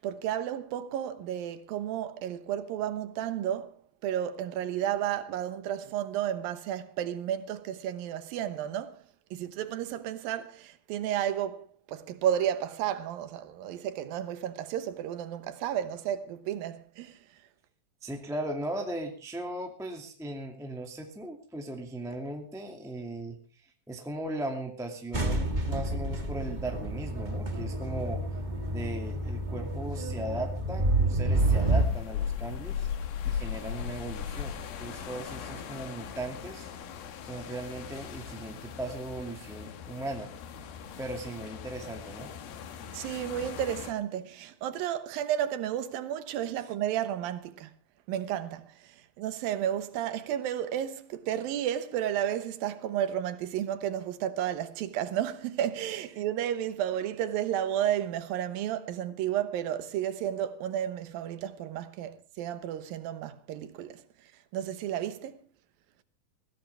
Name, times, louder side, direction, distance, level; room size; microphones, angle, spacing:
voice 1, 0.0-3.7 4.0-9.0 9.3-17.2 42.9-47.7 48.1-48.7 49.2-64.0 64.5-65.4, right 10 dB, 75° right, 2.9 m, -32 dB
voice 2, 18.0-28.2 28.7-32.9 33.2-36.7 37.2-40.3 40.6-40.7 41.0-42.3 46.6-46.7, right 1 dB, ahead, 1.4 m, -38 dB
sound 1, 25.1-31.8, right 2 dB, 30° right, 0.8 m, -29 dB
sound 2, 31.3-43.9, left 8 dB, 80° left, 3.4 m, -38 dB
21.0 x 16.5 x 3.5 m
omnidirectional pair, 4.2 m